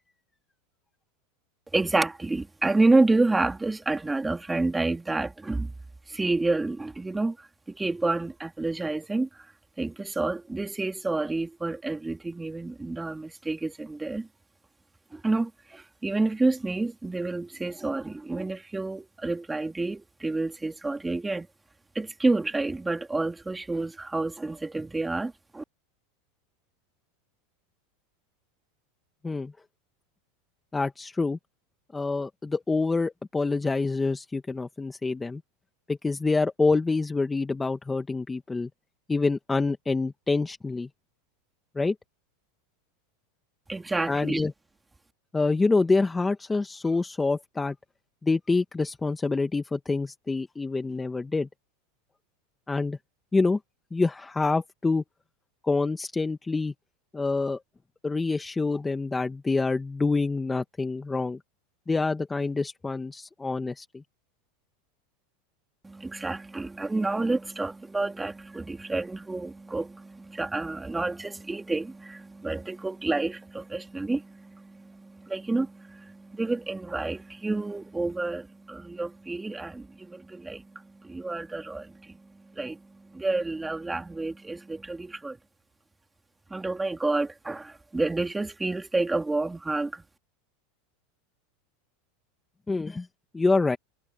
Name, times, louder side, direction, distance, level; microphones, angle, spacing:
voice 1, 1.7-5.7 6.1-9.4 9.8-14.3 15.1-21.5 21.9-25.6 43.7-44.4 65.8-85.4 86.5-90.0, right 2 dB, 10° right, 2.6 m, -29 dB
voice 2, 30.7-31.4 31.9-35.4 35.9-38.7 39.1-40.9 41.7-41.9 44.1-44.5 45.3-47.7 48.2-51.5 52.7-53.0 53.3-53.6 53.9-55.0 55.6-56.7 57.1-57.6 58.0-61.4 61.9-64.0 92.7-93.1 93.3-93.8, left 3 dB, 10° left, 1.3 m, -26 dB
supercardioid pair, 125°, 0 cm